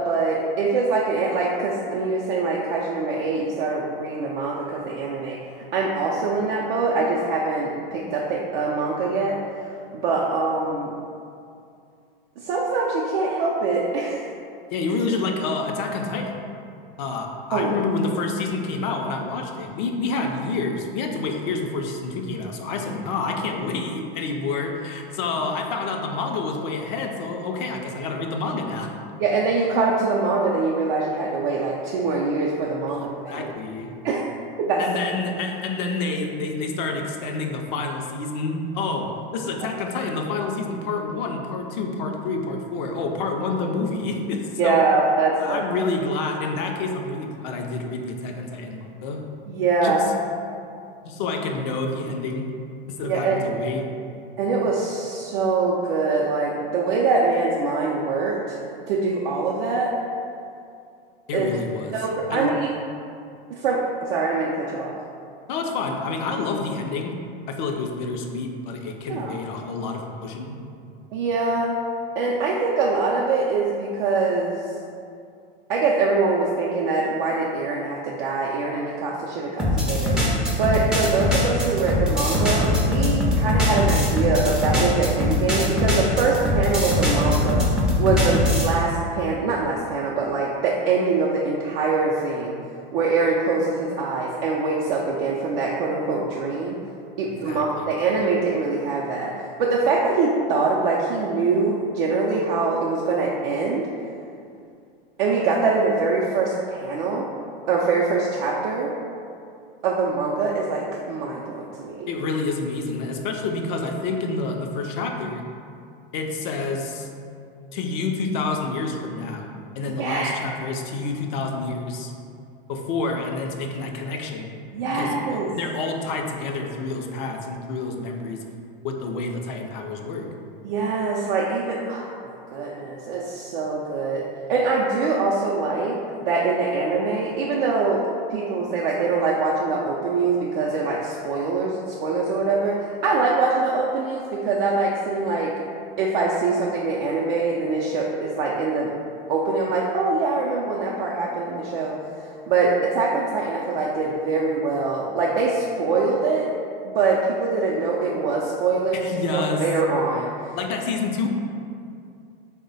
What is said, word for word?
But it feels like it, like, because when you were saying like Kaiju number eight, you started reading the manga because of the anime. I'm also in that boat. I just haven't picked up the uh, manga yet. But um, sometimes you can't help it. Yeah, you really should like uh, Attack on Titan. Uh, I remember when the first season came out, when I watched it, we, we had years, we had to wait years before season two came out, so I said, no, I can't wait anymore. So I found out the manga was way ahead, so okay, I guess I gotta read the manga now. Yeah, and then you caught up to the manga, then you realized you had to wait like two more years for the manga. Exactly. and then and, and then they, they, they started extending the final season. Oh, this is Attack on Titan, the final season, part one, part two, part three, part four. Oh, part one, the movie. so yeah, that's I'm really glad. In that case, I'm really glad I did read the Attack on Titan manga. Yeah. Just, just so I could know the ending instead of yeah, having to wait. And it was so good. Like, the way that man's mind worked to do all of that. It really was. So, I mean, from, sorry, I didn't cut you off. No, it's fine. I mean, I love the ending. I feel like it was bittersweet, but it conveyed a whole lot of emotion. Yeah, and I think a lot of it is because I guess everyone was thinking that why did Eren have to die? Eren and Mikasa should have gotten together. But for those of us who read the manga, we kind of had an idea of that was the endgame because the first panel of the manga was the last panel, not last panel, but like the ending of the entire scene where Eren closes his eyes and wakes up again from that quote-unquote dream. It, the anime didn't really have that. But the fact that he thought of, like, he knew generally how it was going to end, and we got that in the very first panel, or very first chapter of the manga, is like mind-blowing to me. It really is amazing, especially because I think in the, the first chapter, it says, to you two thousand years from now, and then the yeah. last chapter is to you two thousand years before, and then it's making that connection. Yes. They're all tied together through those paths and through those memories with the way the Titan powers work. Yes, like even, oh my goodness, it's so good. And I do also like that in the anime, even though people say like they don't like watching the openings because they're like spoilers, spoilers or whatever, I like watching the openings because I like seeing like, if I see something in the anime, then this show is like in the opening, I'm like, oh yeah, I remember when that part happened in the show. But Attack on Titan, I feel like did very well. Like they spoiled it, but people didn't know it was spoilers yes. later on. Like that season two.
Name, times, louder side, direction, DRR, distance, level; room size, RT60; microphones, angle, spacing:
voice 1, 0.0-10.9 12.4-14.2 17.5-17.8 29.2-33.5 34.0-34.2 34.7-34.8 44.6-45.6 49.5-50.0 53.0-53.4 54.4-58.6 58.9-59.9 61.3-61.5 61.9-62.7 63.5-64.9 69.1-69.4 71.1-71.8 72.2-74.7 75.7-87.7 88.0-92.6 92.9-96.8 97.2-103.9 105.2-107.3 107.7-108.9 109.8-112.1 120.0-120.4 124.7-125.5 130.6-145.6 146.0-148.9 149.3-152.0 152.5-156.5 156.9-159.0 159.3-160.6, right 4 dB, 60° right, -3 dB, 0.4 m, -23 dB
voice 2, 14.7-16.4 17.0-29.0 32.9-33.9 34.8-44.8 45.4-49.2 49.8-50.0 51.0-52.5 53.0-53.8 61.3-61.9 62.3-62.5 65.5-67.1 67.5-70.6 97.3-97.9 112.1-115.4 116.1-117.1 117.7-119.5 119.8-122.1 122.7-124.5 124.9-128.4 128.8-130.3 158.9-159.6 160.5-161.3, left 3 dB, 50° left, 3 dB, 0.5 m, -28 dB
sound 1, 79.6-88.7, left 1 dB, 5° right, 0.4 m, -21 dB
3.2 x 2.1 x 3.8 m, 2.4 s
hypercardioid pair, 95°, 29 cm